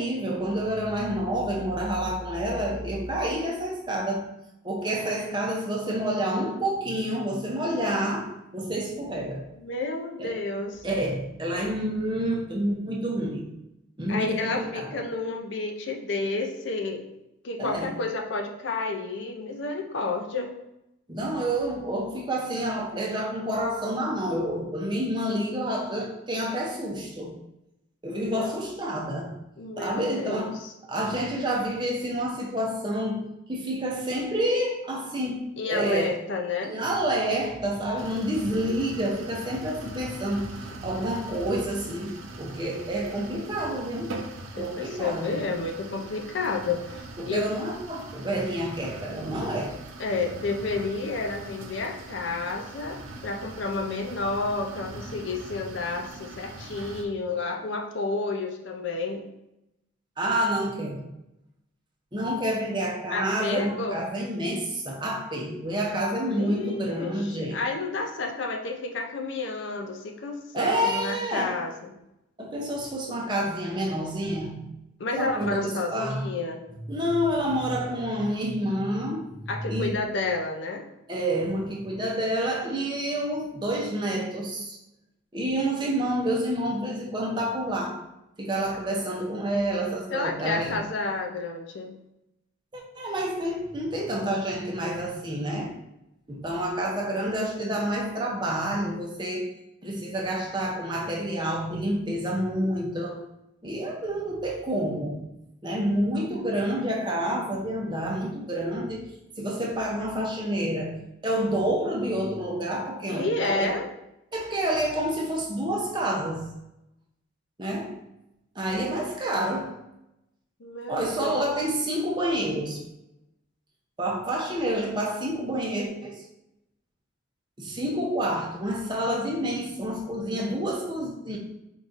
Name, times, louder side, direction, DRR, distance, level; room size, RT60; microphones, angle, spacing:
voice 1, 0.0-4.3 4.6-9.4 10.2-10.3 10.8-13.5 14.0-15.0 17.6-17.9 21.1-27.4 28.0-29.3 29.8-30.6 30.8-33.2 33.5-36.2 36.7-44.1 44.5-45.4 47.2-49.8 60.2-61.0 62.1-67.6 70.5-71.6 72.4-74.7 75.2-76.3 76.9-80.0 81.1-84.8 85.3-88.0 88.4-90.7 92.7-95.7 96.3-99.5 99.8-103.2 103.6-105.2 105.6-109.1 109.4-111.0 111.2-113.7 114.3-116.5 117.6-117.9 118.5-119.7 120.9-122.8 124.0-126.2 127.6-131.4, right 1 dB, 20° right, -1 dB, 0.7 m, -28 dB
voice 2, 9.5-10.8 14.1-17.1 17.4-20.6 28.2-28.7 29.6-30.7 35.6-36.7 44.5-47.5 50.0-59.3 63.1-64.0 66.3-72.0 75.0-76.6 79.5-80.9 88.8-89.3 90.1-92.0 113.1-113.9 120.6-121.5, left 3 dB, 55° left, 3 dB, 0.5 m, -31 dB
sound 1, 38.0-57.1, right 2 dB, 75° right, 0.6 m, -42 dB
4.6 x 2.7 x 3.9 m, 0.87 s
head